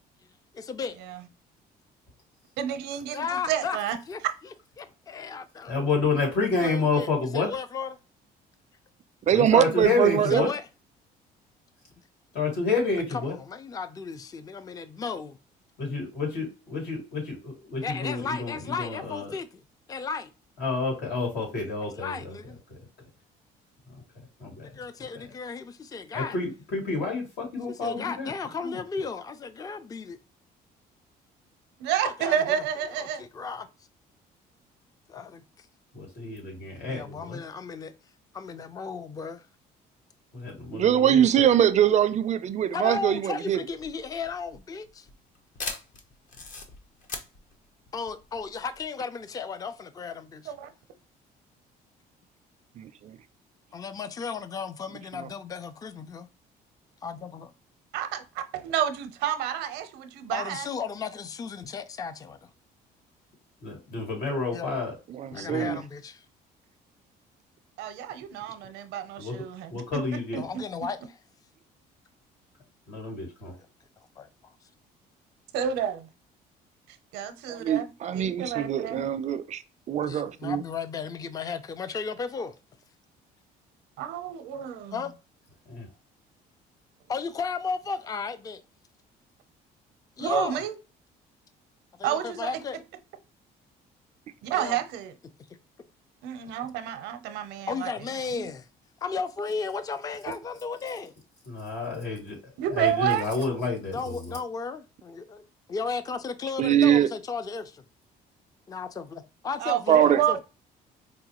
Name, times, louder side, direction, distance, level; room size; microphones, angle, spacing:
voice 1, 0.5-1.0 3.1-3.8 4.1-4.2 4.8-5.8 6.6-8.0 10.3-10.6 13.2-15.4 17.8-19.6 19.9-20.3 22.0-22.6 24.6-26.4 27.7-30.2 32.0-32.7 33.0-33.7 35.1-35.7 36.9-37.9 38.3-39.4 42.7-45.1 47.9-50.5 53.7-56.3 57.0-57.5 60.3-62.5 64.5-64.7 65.3-66.3 70.4-71.0 74.2-74.5 80.1-82.5 84.9-85.1 87.1-88.6 90.2-90.6 92.0-92.8 94.5-94.8 97.7-98.7 99.0-101.1 103.9-105.4 105.7-107.8 108.7-110.4, left 5 dB, 20° left, 0.4 m, -34 dB
voice 2, 2.6-4.0 31.8-33.2 50.5-50.7 57.9-60.7 67.8-70.6 75.5-76.1 77.1-79.1 84.0-85.0 90.2-90.7 92.0-92.5 94.4-95.1 96.2-97.9 98.3-98.5 102.6-103.3 109.6-110.4, right 9 dB, 90° right, 0.6 m, -30 dB
voice 3, 5.7-7.5 9.3-10.5 12.3-13.4 15.8-19.3 20.6-22.4 22.7-22.8 24.4-24.7 25.1-25.3 26.1-28.3 28.6-28.8 35.9-37.4 40.3-41.3 63.6-64.9 65.3-65.7 69.2-69.4 69.7-70.4 72.9-73.5 85.7-85.9 101.5-104.4, left 4 dB, 80° left, 1.9 m, -29 dB
voice 4, 9.2-10.4 40.7-43.6 52.8-53.2 55.1-55.2 65.1-65.8 77.5-79.6 79.9-80.6 106.6-107.1 109.9-110.2, right 10 dB, 45° right, 0.4 m, -23 dB
sound 1, 43.7-48.8, left 4 dB, 50° left, 0.8 m, -40 dB
4.8 x 2.2 x 2.9 m
cardioid pair, 110°, 17 cm